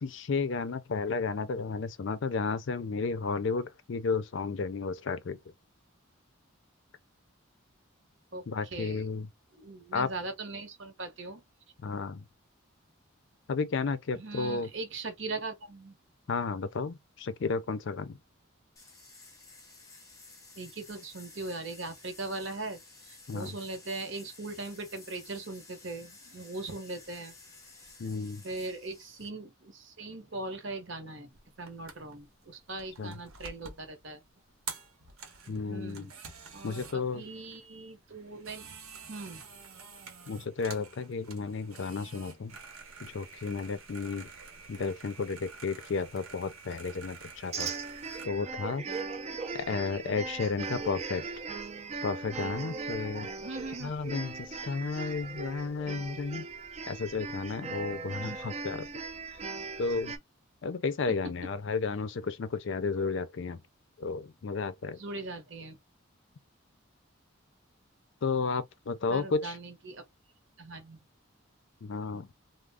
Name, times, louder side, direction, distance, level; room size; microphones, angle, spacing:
voice 1, 0.0-5.4 8.5-9.3 9.9-10.1 11.8-12.3 13.5-14.7 16.3-18.2 23.3-23.6 28.0-28.4 33.0-33.2 35.5-36.1 36.6-37.2 40.3-42.6 43.0-44.3 44.7-47.7 48.2-48.8 49.5-51.2 52.0-53.3 53.8-56.5 56.9-58.9 59.8-60.2 60.6-63.6 64.0-65.0 68.2-69.6 71.8-72.3, left 4 dB, 60° left, 0.4 m, -33 dB
voice 2, 8.7-9.1 9.6-11.4 14.1-15.9 20.6-22.8 23.1-27.3 28.4-34.2 35.5-36.1 36.5-38.7 39.1-39.4 49.7-50.2 53.4-53.9 58.2-58.4 65.0-65.8 69.1-70.0 70.6-71.0, right 2 dB, 60° right, 0.8 m, -40 dB
sound 1, 18.8-29.3, left 3 dB, 15° left, 0.6 m, -53 dB
sound 2, 31.3-48.3, right 5 dB, 90° right, 0.9 m, -48 dB
sound 3, 47.5-60.2, right 4 dB, 30° right, 0.4 m, -39 dB
2.4 x 2.0 x 3.4 m
head